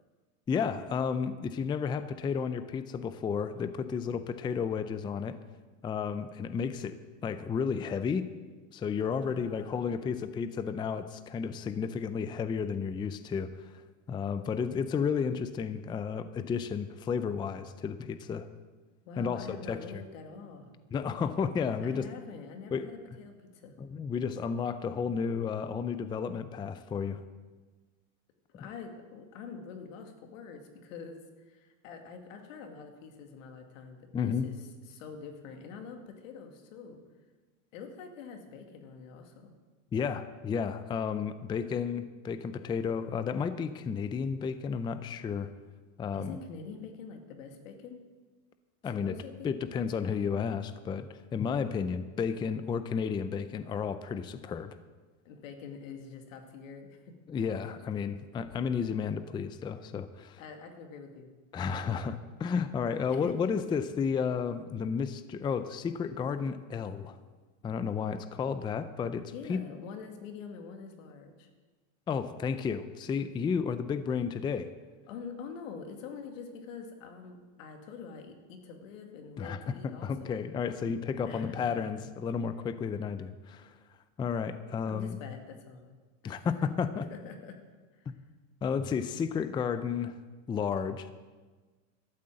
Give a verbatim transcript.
Yeah, um, if you've never had potato on your pizza before, they put these little potato wedges on it, um, and it makes it like really heavy. So you're already like holding a piece of pizza, but now it's kind of significantly heavier than you're used to. Uh, but it, it's a really interesting uh, addition, flavor-wise, to the pizza, and Wow, I also haven't heard of texture. that at all. No, yeah, I we just haven't. I never had we a potato pizza. we just unlocked a whole new uh, a whole new development path for you. I I'm really lost for words because I, I I've tried a lot of pieces in my lifetime, but this Hmm. is so different, and I love potatoes too. It looks like it has bacon on it also. Yeah, yeah. Um, bacon, bacon potato. Uh, that might be Canadian bacon. I'm not sure. Isn't Um, Canadian bacon like the best bacon, as I mean, far as I it it think? depends on who you ask, but in my opinion, bacon or Canadian bacon are all pretty superb. Bacon is just top tier. Yeah, I mean, I, I'm an easy man to please, though. So, I, I can agree with you. all right. Uh, what what is this? The uh, the Mister Oh, the Secret Garden L. I don't know why it's called that, but it's Yeah, pe. one is medium and one is large. Oh, thank you. See, you are the big brain today. Oh, oh no, it's only just because um I told you I eat, eat to live and live to eat Okay. also. All right. So you pick up on the patterns a little more quickly than I do. All right. I'm just Um, fat, that's all. uh, let's see. Secret Garden, large.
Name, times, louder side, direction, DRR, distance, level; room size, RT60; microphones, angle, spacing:
voice 1, 0.5-5.4 5.8-8.3 8.7-13.8 14.1-18.5 19.1-20.0 20.9-22.1 22.7-22.9 23.8-27.2 28.5-28.6 34.1-34.5 39.9-45.5 46.0-46.4 48.8-49.1 49.4-54.7 57.3-60.4 61.5-67.2 67.6-69.6 72.1-74.7 79.4-83.7 84.2-85.2 86.2-87.0 88.1-88.2 88.6-90.2 90.5-91.1, left 6 dB, 10° left, 12 dB, 0.4 m, -32 dB
voice 2, 9.0-10.1 19.1-20.7 21.8-23.7 28.5-37.0 37.7-39.5 46.1-48.0 48.8-49.5 55.2-57.1 60.4-61.3 61.7-62.2 63.1-63.5 69.3-71.5 75.1-80.4 81.2-82.2 84.9-85.9 86.2-86.7 86.9-87.6 87.9-88.1, left 5 dB, 80° left, 5 dB, 2.3 m, -45 dB
13.0 x 8.5 x 7.7 m, 1.3 s
supercardioid pair, 135°, 38 cm